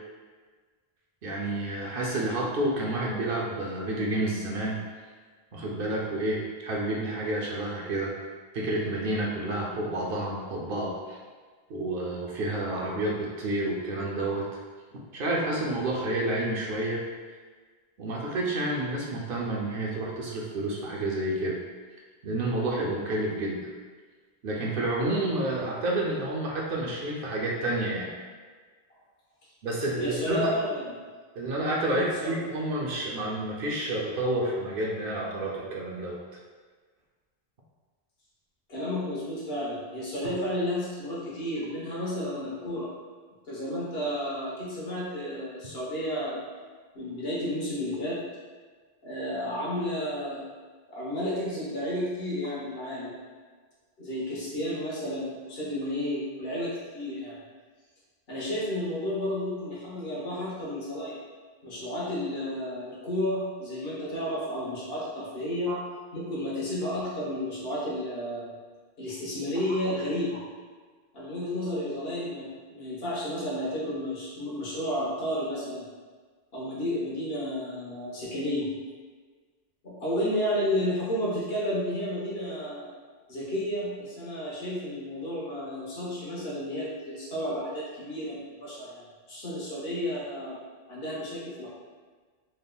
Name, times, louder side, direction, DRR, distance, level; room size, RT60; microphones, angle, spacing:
voice 1, 1.2-4.8 5.5-8.1 8.5-11.2 11.7-14.4 15.1-17.0 18.0-21.6 22.2-23.7 24.4-28.1 29.6-30.5 31.4-36.2 65.7-65.8, right 1 dB, 65° right, -3 dB, 0.8 m, -29 dB
voice 2, 30.0-30.9 31.8-32.4 38.7-42.9 43.4-46.4 46.9-48.2 49.0-50.4 50.9-53.1 54.0-57.4 58.3-61.2 61.6-65.7 66.1-68.5 69.0-70.4 71.1-75.9 76.5-78.7 79.8-82.9 83.3-89.0 89.3-90.6 90.9-91.7, left 1 dB, 65° left, -7 dB, 1.3 m, -32 dB
3.5 x 3.1 x 2.2 m, 1.5 s
omnidirectional pair, 1.1 m